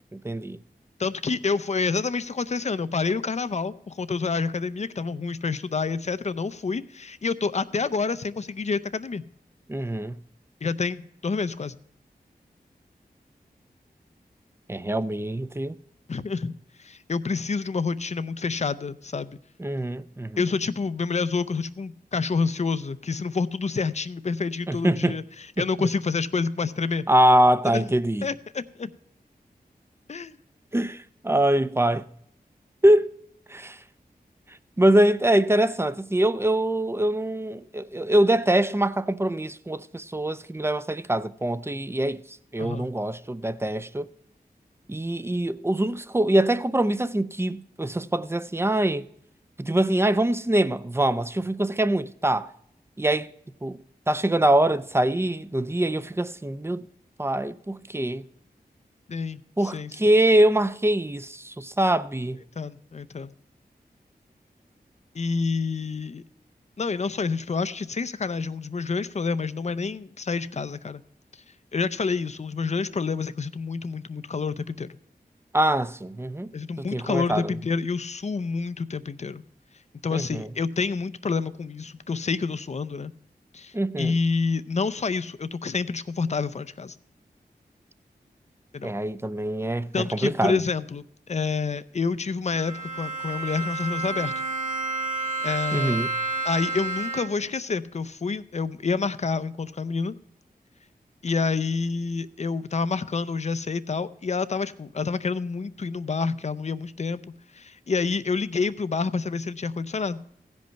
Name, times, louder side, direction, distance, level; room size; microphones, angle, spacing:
voice 1, 0.1-0.6 9.7-10.2 14.7-15.7 19.6-20.4 24.7-25.2 25.6-25.9 27.1-28.3 30.7-32.1 32.8-33.1 33.5-33.8 34.5-44.1 44.9-49.1 49.6-52.5 53.0-53.3 53.6-53.8 54.1-56.9 57.2-58.2 59.6-62.4 75.5-76.5 76.8-77.6 80.1-80.5 83.7-84.1 88.8-90.6 95.7-96.1, right 1 dB, 15° right, 0.5 m, -24 dB
voice 2, 1.0-9.2 10.6-11.8 16.1-16.5 16.8-19.4 20.4-27.1 27.6-27.8 28.2-28.9 30.1-30.4 42.6-42.9 59.1-59.9 62.6-63.3 65.1-66.2 66.8-71.0 71.7-74.9 76.5-79.4 80.0-83.1 83.5-87.0 88.7-88.9 89.9-94.3 95.4-96.1 96.4-100.1 101.2-107.2 107.5-110.2, left 4 dB, 45° left, 0.6 m, -28 dB
Bowed string instrument, 92.5-97.6, right 3 dB, 50° right, 2.3 m, -30 dB
16.0 x 5.3 x 5.6 m
wide cardioid pair, 60°, 16 cm